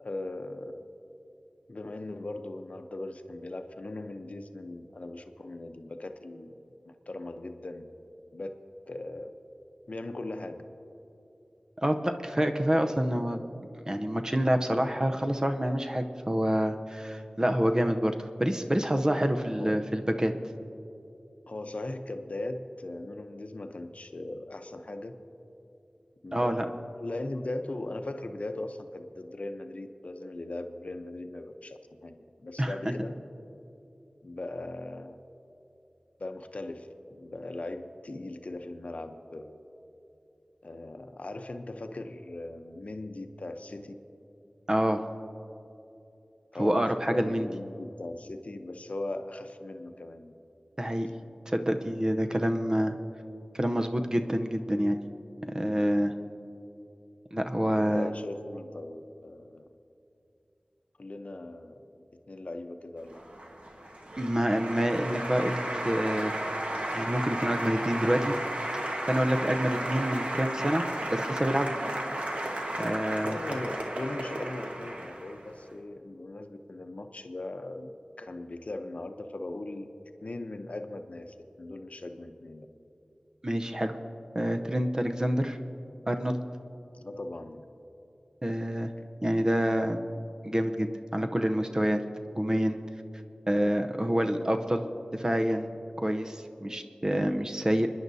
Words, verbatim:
آه، بما إن برضو النهاردة باريس كان بيلعب، فنونو مينديز من أنا بشوفه من الباكات المحترمة جدا. باك آه، بيعمل كل حاجة. اه لا، كفاية كفاية أصلا إن هو يعني ماتشين لعب صلاح خلص، صلاح ما يعملش حاجة. فهو لا، هو جامد برضه. باريس باريس حظها حلو في ال- في الباكات. هو صحيح كبدايات آه، نونو مينديز ما كانتش آه، أحسن حاجة. اه ب- لا. لأن بدايته، أنا فاكر بدايته أصلا كانت ضد ريال مدريد، لازم اللي يلعب ريال مدريد ما يبقاش أحسن حاجة. بس بعد كده بقى بقى مختلف، بقى لعيب تقيل كده في الملعب. آه، عارف انت فاكر آه، مندي بتاع السيتي؟ اه، هو هو أقرب حاجة فكرني لمندي. بمندي بتاع السيتي، بس هو أخف منه كمان. ده حقيقي. تصدق دي ده كلام كلام مظبوط جدا جدا يعني. آه لا هو. انت شايف مين طيب؟ آه، كلنا اتنين لعيبة كده ولا حاجة؟ ما ما إنك بقى قلت آه يعني ممكن يكون أجمل اتنين دلوقتي. فأنا أقول لك أجمل اتنين من كام سنة بس لسه بيلعبوا. لا، آه هو دول مش أجمل اتنين. أنا بقول بس بمناسبة إن الماتش ده كان بيتلعب النهاردة، فبقول اتنين من أجمد ناس، لكن دول مش أجمل اتنين، لا. ماشي حلو. آه ترينت ألكسندر أرنولد. اه طبعا. آه يعني ده جامد جدا على كل المستويات. هجوميا آه هو الأفضل. دفاعيا كويس، مش آه مش سيء.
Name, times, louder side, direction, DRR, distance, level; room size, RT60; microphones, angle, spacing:
voice 1, 0.0-0.8 1.7-6.5 7.1-7.9 8.3-8.6 8.9-9.3 9.9-10.6 19.6-19.8 21.5-25.1 26.2-33.2 34.2-35.2 36.2-36.9 37.2-39.5 40.6-43.9 46.5-50.3 57.8-59.6 61.0-63.3 73.2-77.9 78.2-79.9 80.2-82.7 86.9-87.7, left 2 dB, 60° left, 7 dB, 0.7 m, -39 dB
voice 2, 11.8-13.4 13.9-18.1 18.4-20.3 26.3-26.6 32.6-32.8 44.7-45.0 46.6-47.5 50.8-51.1 51.5-52.9 53.5-55.0 55.5-56.1 57.3-58.1 64.2-66.3 66.9-68.3 68.7-68.8 69.1-70.8 71.1-71.7 72.8-73.4 83.4-83.9 84.3-85.6 86.1-86.4 88.4-88.9 89.2-90.0 90.4-92.0 92.3-92.8 93.5-94.8 95.1-95.7 96.0-97.9, equal, 25° right, 5 dB, 0.7 m, -27 dB
Applause, 63.1-75.5, right 1 dB, 55° right, 1.4 m, -34 dB
30.0 x 10.5 x 2.7 m, 2.8 s
wide cardioid pair, 60°, 3 cm